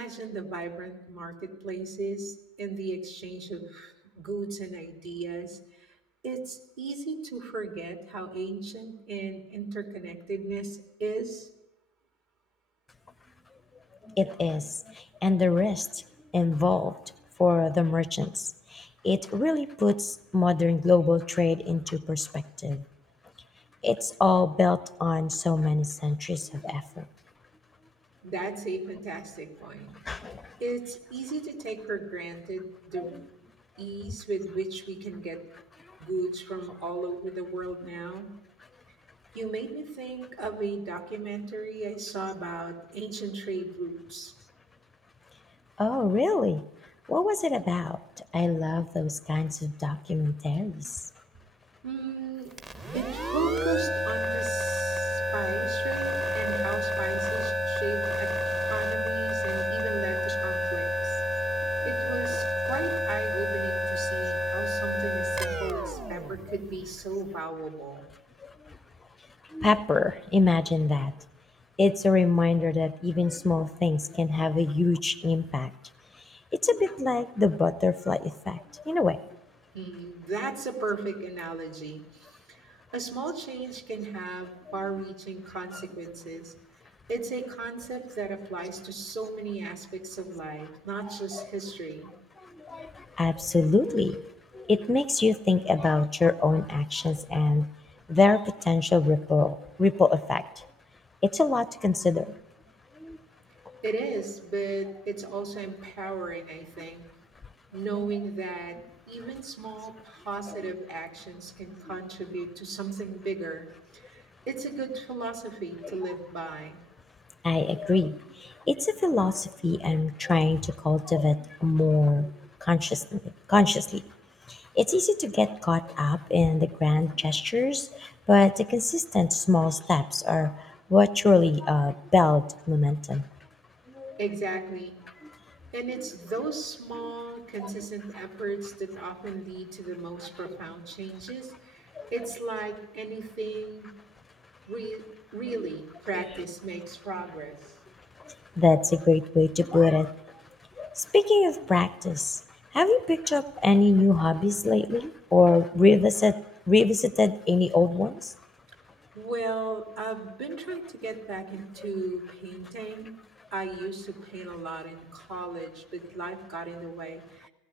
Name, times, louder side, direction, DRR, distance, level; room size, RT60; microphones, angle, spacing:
voice 1, 0.0-5.9 6.2-11.5 28.2-30.0 30.6-33.3 33.8-35.4 36.0-38.4 39.3-44.3 51.8-52.5 52.9-61.2 61.8-68.1 79.7-86.5 87.1-92.1 103.8-107.0 107.7-108.8 109.1-113.7 113.9-116.8 134.2-135.0 135.7-143.9 144.7-145.0 145.3-147.6 159.1-163.2 163.5-167.5, right 3 dB, 45° right, 3 dB, 3.4 m, -35 dB
voice 2, 14.1-16.0 16.3-16.9 17.4-22.8 23.8-27.0 30.0-30.5 33.0-33.1 45.8-46.6 47.1-48.0 48.3-51.0 56.5-56.6 68.7-68.8 69.5-71.1 71.8-75.7 76.3-79.2 85.7-85.8 91.0-91.4 92.4-94.2 94.5-97.7 98.1-100.6 101.2-102.3 103.0-103.2 117.4-122.3 122.6-123.2 123.5-124.0 124.5-133.2 134.0-134.2 135.2-135.4 136.9-137.1 137.6-137.7 142.0-142.1 148.3-150.4 150.8-152.4 152.7-156.4 156.7-158.3, left 3 dB, 15° left, 16 dB, 0.6 m, -24 dB
sound 1, 52.5-67.1, equal, 20° right, 1.1 m, -30 dB
18.5 x 17.5 x 8.3 m, 0.95 s
figure-of-eight pair, 85°, 0 cm